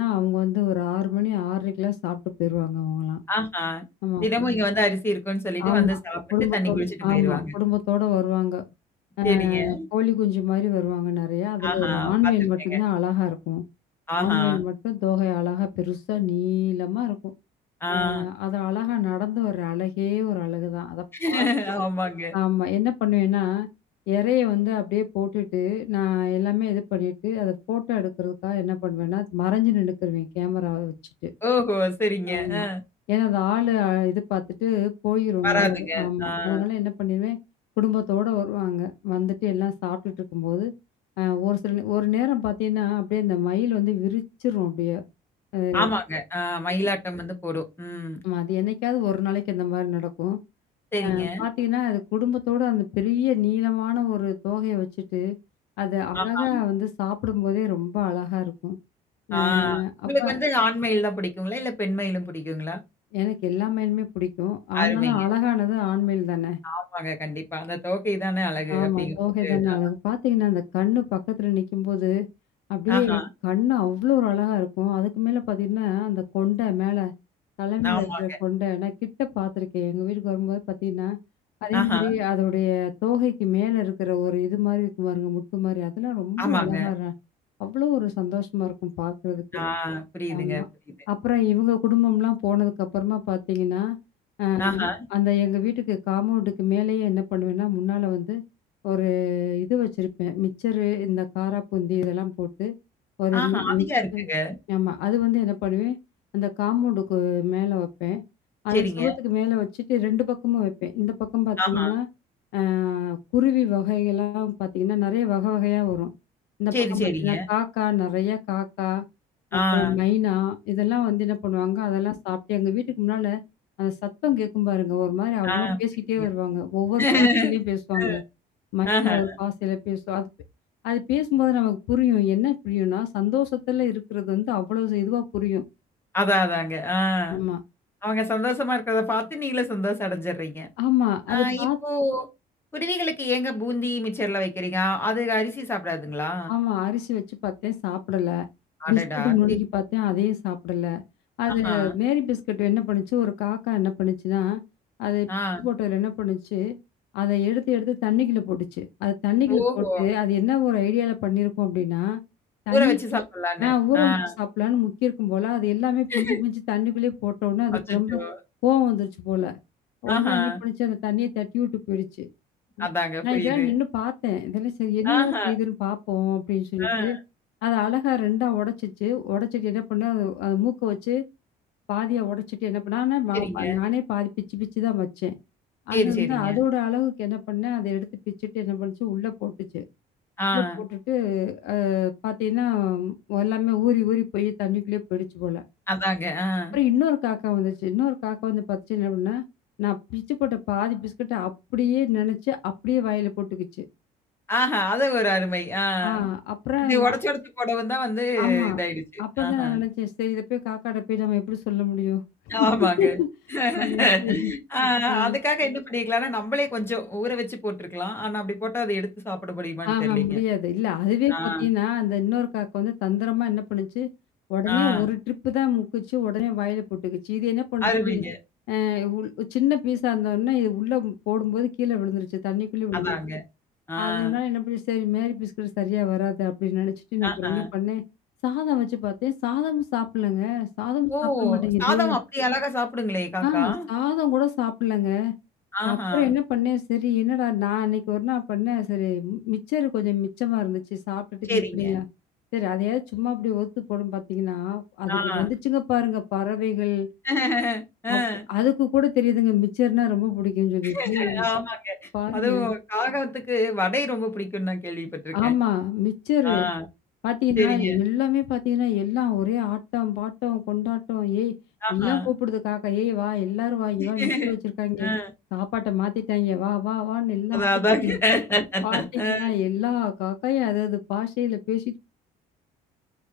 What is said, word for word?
அவங்க வந்து ஒரு ஆறு மணி ஆறரைக்கெல்லாம் சாப்பிட்டு போயிருவாங்க அவங்கலாம். ஆஹா! ஆமா. தினமும் இங்க வந்து அரிசி இருக்குன்னு சொல்லிட்டு வந்து ஆமா. சாப்பிட்டு தண்ணி குடும்பத்தோட குடிச்சுட்டு ஆமா. போயிருவாங்க. குடும்பத்தோட வருவாங்க. அ சரிங்க. கோழி குஞ்சு மாரி வருவாங்க நெறையா. அதுல ஆஹா! ஒரு ஆண்மயில் மட்டும் பார்த்துருக்கேங்க. தான் அழகா இருக்கும். ஆஹா! ஆண்மயில் மட்டும் தோகை அழகா பெருசா நீளமா இருக்கும். அ ஆ. அது அழகா நடந்து வர அழகே ஒரு அழகு தான். அத பார்த்து ஆமாங்க. ஆமா. என்ன பண்ணுவேன்னா, இரைய வந்து அப்படியே போட்டுட்டு, நான் எல்லாமே இது பண்ணிட்டு, அத ஃபோட்டோ எடுக்கிறதுக்காக என்ன பண்ணுவேன்னா, மறைஞ்சு நின்னுக்குருவேன் கேமராவ வச்சுட்டு. ஓஹோ! சரிங்க. ஆமா. அ. ஏன்னா அது ஆளு அ இது பார்த்துட்டு போயிருங்க. வராதுங்க. ஆமா. ஆ. அதனால என்ன பண்ணிருவேன், குடும்பத்தோட வருவாங்க. வந்துட்டு எல்லாம் சாப்பிட்டுட்டு இருக்கும்போது, அ ஒரு சில நே ஒரு நேரம் பார்த்தீங்கன்னா, அப்படியே இந்த மயில் வந்து விரிச்சிரும் அப்படியே. அ ஆமாங்க. ஆ மயிலாட்டம் வந்து போடும். ம். ஆமா. அது என்னைக்காவது ஒரு நாளைக்கு அந்த மாரி நடக்கும். அ சரிங்க. பார்த்தீங்கன்னா, அது குடும்பத்தோட அந்த பெரிய நீளமான ஒரு தோகைய வச்சுட்டு, அது ஆஹா! அழகா வந்து சாப்பிடும்போதே ரொம்ப அழகா இருக்கும். அ ஆ. அப்ப உங்களுக்கு வந்து ஆண் மயில் தான் பிடிக்குங்களா? இல்ல பெண் மயிலும் பிடிக்குங்களா? எனக்கு எல்லா மயிலுமே பிடிக்கும். ஆனாலும் அருமைங்க. அழகானது ஆண் மயில் தானே! ஆமாங்க. கண்டிப்பா. அந்த தோகை தானே அழகு ஆமா. தோகை அப்படிங்கும்போது. தானே அழகு. பார்த்தீங்கன்னா, அந்த கண்ணு பக்கத்துல நிக்கும்போது, அப்படியே ஆஹா! கண்ணு அவ்ளோ ஒரு அழகா இருக்கும். அதுக்கு மேல பார்த்தீங்கன்னா, அந்த கொண்ட மேல, தலை மேல இருக்கிற ஆமாங்க. கொண்ட நான் கிட்ட பார்த்துருக்கேன். எங்க வீட்டுக்கு வரும்போது பார்த்தீங்கன்னா, ஆஹா! அதேமாரி அதோடைய தோகைக்கு மேல இருக்கிற ஒரு இது மாரி இருக்கும் பாருங்க, முட்டு மாரி. அதெல்லாம் ரொம்ப ஆமாங்க. அழகா ர அவ்ளோ ஒரு சந்தோஷமா இருக்கும் பார்க்குறதுக்கு. ஆ புரியுதுங்க, ஆமா. புரியுது. அப்புறம் இவங்க குடும்பம்லாம் போனதுக்கு அப்புறமா பார்த்தீங்கன்னா, அ ஆஹா! அந்த எங்க வீட்டுக்கு காம்பவுண்டுக்கு மேலேயே என்ன பண்ணுவேன்னா, முன்னால வந்து ஒரு இது வச்சிருப்பேன். மிக்சரு, இந்த காராபூந்தி இதெல்லாம் போட்டு ஒரு மி ஆஹா! அருமையா மிக்சர் இருக்குங்க. ஆமா. அது வந்து என்ன பண்ணுவேன், அந்த காம்பவுண்டுக்கு மேல வைப்பேன். அந்த சரிங்க. சுவத்துக்கு மேல வச்சுட்டு ரெண்டு பக்கமும் வைப்பேன். இந்த பக்கம் ஆஹா! பார்த்தீங்கன்னா, அ குருவி வகைகள்லாம் பார்த்தீங்கன்னா, நெறைய வகை வகையா வரும். இந்த சரி, பக்கம் சரிங்க. பார்த்தீங்கன்னா, காக்கா நெறைய காக்கா, ஆ. அப்புறம் மைனா இதெல்லாம் வந்து என்ன பண்ணுவாங்க, அதெல்லாம் சாப்பிட்டு எங்க வீட்டுக்கு முன்னால அந்த சத்தம் கேட்கும் பாருங்க. ஒரு மாரி ஆ அழகா பேசிக்கிட்டே புரியுதுங்க. வருவாங்க. ஒவ்வொரு பாஷையிலயும் பேசுவாங்க. மைனா ஆஹ. ஒரு பாஷையில பேசும். அது பே அது பேசும்போது நமக்கு புரியும். என்ன புரியும்னா, சந்தோஷத்துல இருக்கிறது வந்து அவ்வளோ இதுவா புரியும். அதான், அதாங்க. ஆ. ஆமா. அவங்க சந்தோஷமா இருக்கிறத பார்த்து நீங்களும் சந்தோஷம் அடைஞ்சிடுறீங்க. ஆமா. ஆ அத பாத் இப்போ குருவிகளுக்கு ஏங்க பூந்தி மிச்சர்லாம் வைக்கிறீங்க? அது அரிசி சாப்பிடாதுங்களா? ஆமா. அரிசி வச்சு பார்த்தேன் சாப்பிடல. அடடா! பிஸ்கட் சரி. நுணுக்கி பார்த்தேன் அதையும் சாப்பிடல. அது ஆஹா. மேரி பிஸ்கட் என்ன பண்ணுச்சு, ஒரு காக்கா என்ன பண்ணுச்சுன்னா, அது பிச்சு ஆ. போட்டதுல என்ன பண்ணுச்சு, அத எடுத்து எடுத்து தண்ணிக்குள்ள போட்டுச்சு. அது தண்ணிக்குள்ள ஓஹோ! போட்டு அது என்ன ஒரு ஐடியால பண்ணியிருக்கும் அப்டின்னா, ஊற வச்சு தண்ணிக்குள்ள ஆ சாப்பிடலான்னு. ஊற ஆ. வச்சு சாப்பிடலான்னு முக்கியிருக்கும் போல. அது எல்லாமே பிஞ்சு பிஞ்சு தண்ணிக்குள்ளேயே போட்டோனே அதுக்கு ரொம்ப அச்சச்சோ! கோவம் வந்துருச்சு போல. உடனே ஆஹா. என்ன பண்ணுச்சு, அந்த தண்ணிய தட்டி விட்டு போயிடுச்சு. அதாங்க நான் புரியுது. இதெல்லாம் நின்னு பார்த்தேன். இதெல்லாம் சரி என்னடா ஆஹா. செய்யுதுன்னு பார்ப்போம் அப்படின்னு சொல்லிட்டு, ஆ. அத அழகா ரெண்டா உடைச்சுச்சு. உடைச்சுட்டு என்ன பண்ணேன், அது அது மூக்க வச்சு பாதியா உடைச்சுட்டு என்ன பண்ணேன், நானே ம சரிங்க. நானே பாதி பிச்சு பிச்சு தான் வச்சேன். அது சரி, வந்து சரிங்க. அதோட அளவுக்கு என்ன பண்ணேன், அத எடுத்து பிச்சுட்டு என்ன பண்ணுச்சு, உள்ள போட்டுச்சு. ஆ. உள்ள போட்டுட்டு அ பார்த்தீங்கன்னா, எல்லாமே ஊறி ஊறி போய் தண்ணிக்குள்ளேயே போயிடுச்சு போல. அதாங்க. ஆ. அப்புறம் இன்னொரு காக்கா வந்துச்சு. இன்னொரு காக்கா வந்து பார்த்துச்சு என்ன பண்ணா, நான் பிச்சு போட்ட பாதி பிஸ்கட்ட அப்படியே நெனச்சு, அப்படியே வாயில போட்டுக்குச்சு. ஆஹா. அது ஒரு அருமை. ஆ. ஆ அப்புறம் இது நான் உடைச்சு உடைச்சு போடவும் தான் வந்து ஆமா. இதாயிடுச்சு. அப்பதான் ஆஹா. நான் நெனச்சேன், சரி இத போய் காக்காட்ட போய் நம்ம எப்படி சொல்ல முடியும்? ஆமாங்க. அப்படின்ட்டு ஆ அ அதுக்காக என்ன பண்ணியிருக்கலாம்னா, நம்மளே கொஞ்சம் ஊற வச்சு போட்டுருக்கலாம். ஆனா அப்படி போட்டா அத எடுத்து சாப்பிட முடியுமான்னு ஆஹா தெரியலீங்க. முடியாது. இல்ல அதுவே ஆ. பார்த்தீங்கன்னா, அந்த இன்னொரு காக்கா வந்து தந்திரமா என்ன பண்ணுச்சு, உடனே ஆ. ஒரு ட்ரிப்பு தான் முக்குச்சு, உடனே வாயில போட்டுக்குச்சு. இது என்ன பண்ணுச்சு, அருமைங்க. அ உள் சின்ன பீஸா இருந்தோனே இது உள்ள போடும்போது கீழ விழுந்துருச்சு. தண்ணிக்குள்ள அதாங்க. விழுந்துருச்சு. ஆ. அதனால என்ன பண்ணி, சரி மேரி பிஸ்கட் சரியா வராது அப்படின்னு நினைச்சுட்டு, நான் அப்புறம் ஆஹா. என்ன பண்ணேன், சாதம் வச்சு பார்த்தேன். சாதமும் சாப்பிடலங்க. சாதமும் ஓ! சாப்பிட மாட்டேங்குது. சாதம் அப்படி அழகா சாப்பிடுங்களே ஆ காக்கா. சாதம் கூட சாப்பிடலங்க. ஆஹா. அப்புறம் என்ன பண்ணேன், சரி என்னடா நான் அன்னைக்கு ஒரு நாள் பண்ணேன், சரி மிச்சர் கொஞ்சம் மிச்சமா இருந்துச்சு. சாப்பிட்டுட்டு இந்த சரிங்க. பிள்ளைங்கள சரி அதையாவது சும்மா அப்படி ஒத்து போடுன்னு பார்த்தீங்கன்னா, அதுங்க ஆ. வந்துச்சுங்க பாருங்க பறவைகள். அப் அ. அதுக்கு கூட தெரியுதுங்க மிச்சர்னா ரொம்ப பிடிக்கும்னு சொல்லிட்டு. ஆமாங்க. பாருங்க. அதுவும் காகத்துக்கு வடை ரொம்ப பிடிக்கும்னு நான் கேள்விப்பட்டுருக்கேன். ஆமா. மிச்சர் ஆ. பார்த்தீங்கன்னா, சரிங்க. எல்லாமே பார்த்தீங்கன்னா, எல்லாம் ஒரே ஆட்டம், பாட்டம், கொண்டாட்டம். ஏய் ஆஹா. எல்லாம் கூப்பிடுது காக்கா. ஏய் வா எல்லாரும் வா! இங்க வா மிச்சர் வச்சிருக்காய்ங்க. அ. சாப்பாட்ட மாத்திட்டாய்ங்க. வா, வா, வான்னு எல்லாம் அதான் கூப்பிடுது. அதாங்க. பார்த்தீங்கன்னா, எல்லா காக்காயும் அது அது பாஷையில பேசிட்டு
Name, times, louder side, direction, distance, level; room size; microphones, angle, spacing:
voice 1, 0.0-3.2 4.0-4.3 5.6-6.0 6.3-8.6 9.2-13.6 14.2-17.3 17.9-21.5 22.3-23.7 24.1-30.9 31.2-31.3 32.3-32.7 33.1-37.4 37.8-40.7 41.2-45.1 45.5-45.9 46.8-46.9 48.2-50.4 50.9-55.4 55.8-58.8 59.3-60.4 63.1-66.6 68.7-72.3 72.7-77.1 77.6-81.2 81.6-87.1 87.6-89.6 90.3-90.7 91.1-94.0 94.4-98.4 98.8-102.7 103.2-103.9 104.1-104.3 104.7-106.0 106.3-108.2 108.6-112.1 112.5-116.1 116.6-119.0 119.5-123.4 123.8-128.2 128.7-130.3 130.8-135.6 137.3-137.6 140.8-141.8 146.5-148.5 148.9-151.0 151.4-154.6 155.0-155.3 155.6-156.8 157.1-162.2 162.7-163.2 163.6-168.2 168.6-169.6 170.0-172.3 172.8-172.9 173.2-177.2 177.6-181.3 181.9-185.4 185.9-189.8 190.5-195.6 196.7-199.4 199.8-203.8 206.0-207.2 208.4-208.8 209.2-212.2 212.6-213.3 213.7-214.5 215.1-215.4 219.8-224.1 224.5-228.2 228.7-233.2 234.0-238.0 238.4-242.2 243.4-245.3 245.8-252.0 252.5-257.1 258.1-258.2 258.5-261.5 262.1-262.7 265.3-266.7 267.2-271.5 271.9-275.1 275.5-277.6 278.0-278.2 278.8-282.0, left 12 dB, 90° left, 0.5 m, -25 dB
voice 2, 3.3-3.8 4.2-7.5 9.2-9.9 11.6-12.3 12.7-12.8 14.1-14.6 17.8-18.3 21.2-22.3 31.4-32.8 35.4-36.6 45.7-48.2 50.9-51.5 56.1-56.6 59.3-62.8 64.7-65.3 66.6-69.2 69.4-69.9 72.9-73.3 77.8-78.4 81.7-82.2 86.4-86.9 89.5-90.6 94.6-95.1 103.3-104.6 108.7-109.2 111.6-112.0 116.7-117.5 119.5-120.0 125.4-125.8 126.2-126.3 127.0-127.6 127.9-128.2 128.8-129.4 136.1-137.4 138.0-140.7 141.3-142.3 142.7-146.5 148.8-149.6 151.5-152.0 155.3-155.6 159.5-160.1 162.7-164.3 166.1-166.4 167.7-168.4 170.1-170.6 172.8-173.7 175.0-175.6 176.8-177.2 183.3-183.8 185.9-186.6 190.4-190.8 195.9-196.8 204.5-206.3 206.8-209.8 212.5-213.2 213.5-220.4 221.3-221.7 224.7-225.1 227.8-228.4 232.9-233.4 233.9-234.4 237.2-237.7 241.1-243.9 245.7-246.4 251.5-252.0 255.1-255.5 257.2-258.5 260.8-265.5 266.4-266.9 267.6-268.0 271.8-272.3 274.0-274.5 275.0-275.3 277.5-279.5, left 2 dB, 15° left, 0.9 m, -26 dB
3.1 x 2.5 x 4.4 m
cardioid pair, 110°, 17 cm